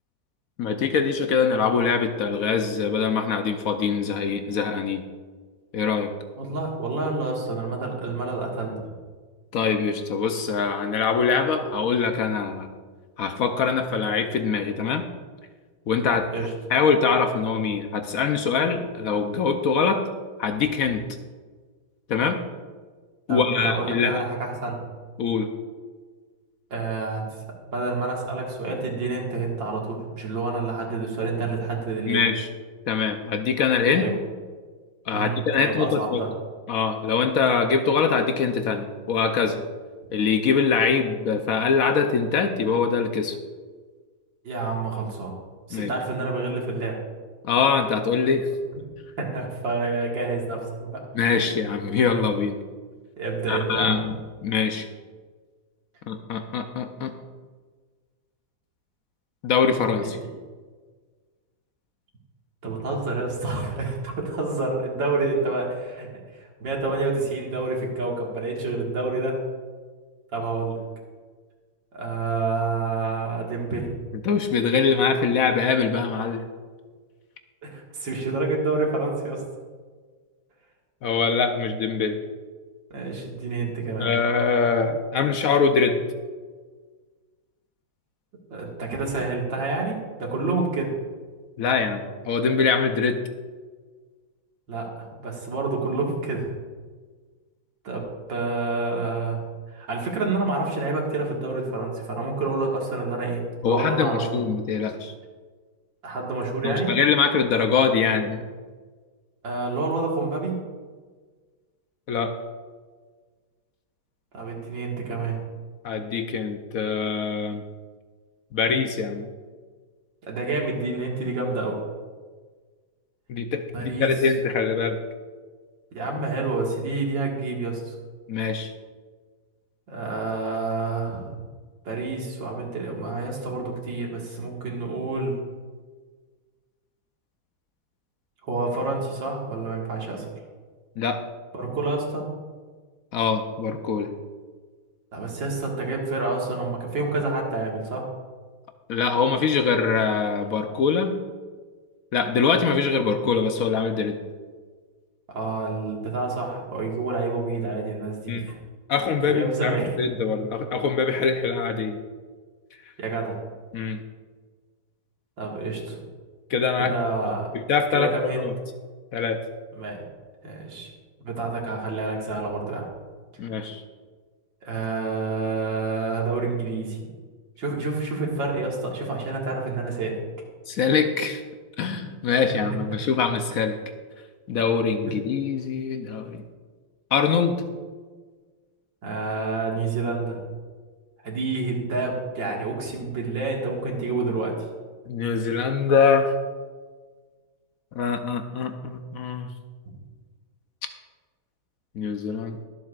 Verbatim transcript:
ما تيجي كده كده نلعبوا لعبة ألغاز بدل ما احنا قاعدين فاضيين زهقي- زهقانين. ايه رأيك؟ والله والله يلا اصلا الملل الملل قتلني. طيب قشطة، بص آه، هنلعبوا لعبة. هقول لك أنا هفكر أنا في لعيب في دماغي، تمام؟ وأنت قشطة. هتحاول تعرف إن هو مين. هتسألني سؤال، لو جاوبته غلط هديك هنت. تمام؟ طب طب اقول لك على ولا حاجة احسن. قول. آه هتس... بدل ما انا اسالك سؤال تديني انت هنت على طول، مش اللي هو انا اللي احدد السؤال، انت اللي تحدد الهنت. ماشي تمام، هديك أنا الهنت. هيبقى آه، هديك امم أنا هنت هيبقى وأنت اصعب تفكر. ده. اه لو أنت جبته غلط هديك هنت تاني وهكذا. اللي يجيب اللعيب في أقل عدد هنتات يبقى هو ده اللي كسب. يا عم خلصان. بس انت ماشي. عارف ان انا بغل في اللعب. اه انت هتقول لي. فجهز نفسك بقى. ماشي يا عم، يلا بينا. ابدأ انت يا عم. آه ماشي. آه آه آه آه. آه. دوري فرنسي. ادي. انت بتهزر يا اسطى. انت بتهزر الدوري انت بقى. مية وتمانية وتسعين دوري في الكوكب ما لقيتش غير الدوري ده. طب هقول لك. آه ديمبلي. انت مش بتغل معايا في اللعب، قابل بقى يا معلم. بس مش لدرجة دوري فرنسي يا اسطى. هو لا مش ديمبلي. ماشي اديني انت كمان. آه عامل شعره دريد. انت كده سهلتها يعني، ده كلهم كده. لا يا عم، هو ديمبلي عامل دريد. لا بس برضه كلهم كده. طب آه على فكرة ان انا ما اعرفش لعيبة كتيرة في الدوري الفرنسي، فانا ممكن اقول لك اصلا ان انا ايه هو ولا حد انا. مشهور ما تقلقش. حد مشهور انا مش يعني. بغل معاك للدرجات دي يعني. آه اللي هو الواد اخو مبابي. لا. طب اديني انت كمان. هديك انت آه باريس يا عم. ده جامد، دي ان انت دي جامدة قوي. دي ت... دي تالت باريس. انت، خلي بالك. يا عم حلو، بس دي دي هتجيب يا اسطى. ماشي. آه باريس وعملت معايا يا اسطى برضه كتير، بس ممكن نقول. هو فرنسي صح ولا ما ينفعش اسأل؟ لا. باركولا يا اسطى. اه باركولا. لا بس يا اسطى انت جايب فرقة اصلا هم كان فيهم كذا حد عامل صح. لا هو مفيش غير آه، باركولا. لا دلوقتي مفيش غير باركولا بس هو اللي عامل دريد. اه البتاع صح، بقوا يجيبوا لعيبة بيض عادي الناس دي. مم. اخو مبابي ايام بيعمل زمان. دريد برضه. أخ- اخو مبابي حرق حلقه عاديه. يا جدع. امم طب قشطة. كده كده. معاك. جبتها في كده ثلاث كام هنت؟ مرات. ثلاثه. ما- ماشي بتاعتك هخليها لك سهلة برضه يعني. ماشي. آه دوري انجليزي. شوف شوف شوف الفرق يا اسطى، شوف عشان هتعرف ان انا سالك. سالك. ماشي يا عم، بشوف عم سالك. دوري انجليزي دوري. ارنولد. آه نيوزيلندا. دي هداب يعني، اقسم بالله انت ممكن تجيبه دلوقتي. نيوزيلندا. آه آه آه آه. آه. نيوزيلندا.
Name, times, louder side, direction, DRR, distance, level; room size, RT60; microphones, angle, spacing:
voice 1, 0.6-5.0 5.7-6.1 9.5-12.7 13.2-15.0 15.9-16.3 16.7-20.0 20.4-21.0 22.1-22.4 23.3-24.2 25.2-25.5 32.1-32.5 32.9-34.1 35.1-36.2 36.7-39.6 40.1-43.4 45.7-45.9 47.4-48.5 51.1-52.6 53.5-54.1 54.4-54.9 56.1-57.1 59.4-60.2 74.2-76.4 81.0-82.2 84.0-86.0 91.6-93.2 103.6-105.1 106.6-108.5 112.1-112.4 115.8-117.6 118.5-119.3 123.3-125.0 128.3-128.7 141.0-141.2 143.1-144.1 148.9-151.1 152.1-154.2 158.3-158.5 158.9-162.0 163.7-164.0 166.5-166.9 167.5-168.5 169.1-169.4 173.4-173.8 180.7-181.4 181.8-183.8 184.5-186.4 187.1-187.6 195.1-196.3 197.9-199.5 201.9-202.6, left 5 dB, 65° left, 7 dB, 0.9 m, -23 dB
voice 2, 6.4-8.9 16.3-16.5 23.3-24.8 26.7-27.2 27.7-32.3 34.0-34.2 35.1-36.3 44.4-45.3 45.7-47.0 49.2-51.0 53.2-54.0 60.0-60.1 62.6-66.1 66.3-69.4 70.3-70.8 71.9-74.0 77.6-79.4 82.9-84.1 88.5-90.9 94.7-96.5 97.8-99.4 99.7-104.2 106.0-106.9 109.4-110.6 114.3-115.4 120.2-121.8 123.7-124.1 125.9-127.9 129.9-131.3 131.9-135.4 138.4-140.3 141.5-142.3 145.1-148.1 155.3-158.6 159.3-159.9 163.0-163.4 165.4-166.0 166.8-167.5 167.9-168.4 169.7-170.0 170.4-170.9 171.2-172.9 174.6-177.0 177.6-180.2 189.0-190.4 191.2-194.5, right 3 dB, 70° right, -1 dB, 2.5 m, -28 dB
22.5 x 7.6 x 2.5 m, 1.5 s
omnidirectional pair, 2.2 m